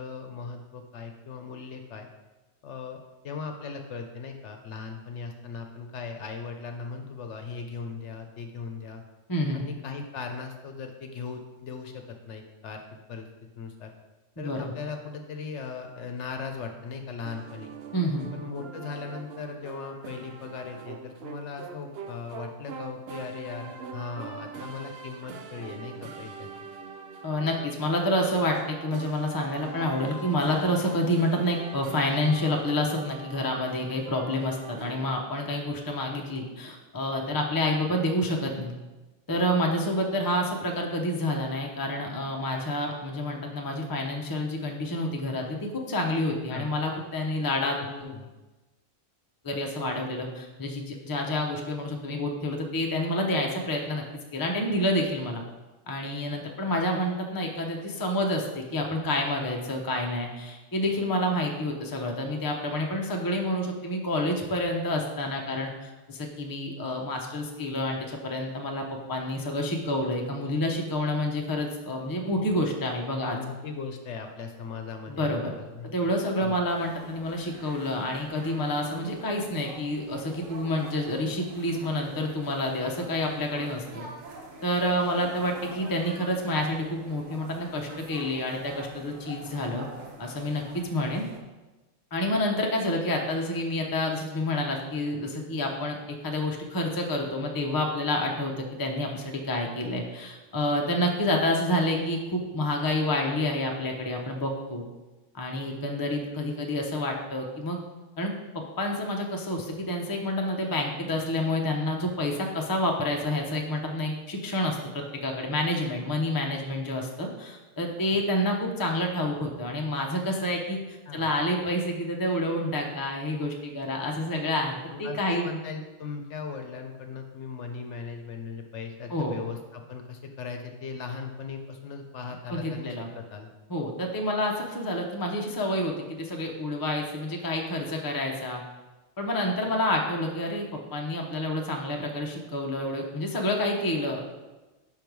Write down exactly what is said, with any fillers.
महत्त्व काय किंवा मूल्य काय? अ, तेव्हा आपल्याला कळते नाही का? लहानपणी असताना आपण काय आई-वडिलांना म्हणतो बघा, हे घेऊन द्या, ते घेऊन द्या हं, हं. आणि काही कारणास्तव जर ते घेऊ देऊ शकत नाहीत आर्थिक परिस्थितीनुसार, तर बरोबर. आपल्याला कुठेतरी अ, अ, नाराज वाटतं नाही का लहानपणी. हं, हं. पण मोठं झाल्यानंतर जेव्हा पहिली पगार येते, तर तुम्हाला असं अ, वाटलं का हो, की "अरे यार, हां, आता मला किंमत कळली आहे नाही का पैशाची." अ, नक्कीच. मला तर असं वाटतं, की म्हणजे मला सांगायला पण आवडेल, की मला तर असं कधी म्हणतात ना, एक फायनान्शियल आपल्याला असतात ना, की घरामध्ये काही प्रॉब्लेम असतात आणि मग आपण काही गोष्ट मागितली अ, तर आपले आई-बाबा देऊ शकत नाहीत. तर अ, माझ्यासोबत तर हा असा प्रकार कधीच झाला नाही. कारण अ, माझ्या म्हणजे म्हणतात ना, माझी फायनान्शियल जी कंडिशन होती घरातली, ती खूप चांगली होती आणि हां, मला खूप त्यांनी लाडातून वगैरे असं वाढवलेलं. म्हणजे जी जी ज्या-ज्या गोष्टी म्हणू शकतो मी होत ठेवलं, तर ते त्यांनी मला द्यायचा प्रयत्न नक्कीच केला आणि त्यांनी दिलं देखील मला. आणि नंतर पण माझ्या म्हणतात ना, एखाद्याची समज असते, की आपण काय मागायचं, काय नाही, हे देखील मला माहिती होतं सगळं. तर मी त्याप्रमाणे पण सगळे म्हणू शकते मी कॉलेजपर्यंत असताना कारण जसं की मी अ, मास्टर्स केलं आणि त्याच्यापर्यंत मला पप्पांनी सगळं शिकवलं. एका मुलीला शिकवणं म्हणजे खरंच अ, म्हणजे मोठी गोष्ट आहे बघा आज. मोठी गोष्ट आहे आपल्या समाजामध्ये बरोबर. खरंच तर नाही का? तेवढं सगळं हं. मला म्हणतात त्यांनी मला शिकवलं आणि कधी मला असं म्हणजे काहीच नाही, की असं की तू म्हणजे जरी शिकलीस मग नंतर तू मला दे, असं काही आपल्याकडे नसतं. तर अ, मला तर वाटते, की त्यांनी खरंच माझ्यासाठी खूप मोठे म्हणतात ना कष्ट केले आणि त्या कष्टाचं चीज झालं, असं मी नक्कीच म्हणेन. आणि मग नंतर काय झालं, की आता जसं की मी आता जसं तुम्ही म्हणालात, की जसं की आपण एखाद्या गोष्टी खर्च करतो, मग तेव्हा आपल्याला आठवतं, की त्यांनी आपल्यासाठी काय केलंय. अ, तर नक्कीच आता असं झालंय, की खूप महागाई वाढली आहे आपल्याकडे, आपण बघतो. आणि एकंदरीत कधी-कधी असं वाटतं, की मग कारण पप्पांचं माझ्या कसं असतं, की त्यांचं एक म्हणतात ना, ते बँकेत असल्यामुळे त्यांना जो पैसा कसा वापरायचा ह्याचं एक म्हणतात ना, एक शिक्षण असतं प्रत्येकाकडे. मॅनेजमेंट, मनी मॅनेजमेंट जे असतं, तर ते त्यांना खूप चांगलं ठाऊक होतं. आणि माझं कसं आहे, की चला हां. आले पैसे, की ते उडवून टाका, हे गोष्टी करा, असं सगळं आहे. तर ते असं काही म्हणता येईल तुमच्या वडिलांकडनं तुम्ही मनी मॅनेजमेंट म्हणजे पैशाचं हो. व्यवस्थापन कसे करायचे ते लहानपणीपासूनच पाहत आलात आणि बघितलेलं. शिकत आलात. हो, तर ते मला असं कसं झालं, की माझी अशी सवय होती, की ते सगळे उडवायचे म्हणजे काही खर्च करायचा. पण मग नंतर मला आठवलं, की अरे पप्पांनी आपल्याला एवढं चांगल्या प्रकारे शिकवलं, एवढं म्हणजे सगळं काही केलं.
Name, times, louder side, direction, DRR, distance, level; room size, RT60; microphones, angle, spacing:
voice 1, 0.0-2.1 2.6-3.0 3.2-9.0 9.5-12.8 13.1-13.3 13.6-13.9 14.4-17.7 18.3-26.5 39.8-39.9 46.5-46.7 47.8-48.3 73.2-75.9 76.4-76.6 121.1-121.3 124.9-133.5, left 5 dB, 70° left, 5 dB, 1.0 m, -38 dB
voice 2, 9.3-9.6 14.4-14.7 17.9-18.3 27.2-38.7 39.3-48.2 49.4-54.0 54.3-55.4 55.9-73.4 75.1-75.5 75.8-84.0 84.6-89.9 90.2-91.3 92.1-104.8 105.3-107.8 108.2-120.8 121.1-125.5 129.1-129.4 132.5-133.1 133.7-138.6 139.2-144.3, left 1 dB, 20° left, 1 dB, 0.6 m, -28 dB
sound 1, 17.2-35.1, right 5 dB, 60° right, 0.7 m, -42 dB
sound 2, 76.7-91.4, right 2 dB, 90° right, 1.3 m, -46 dB
5.6 x 5.2 x 4.6 m, 1.1 s
omnidirectional pair, 1.3 m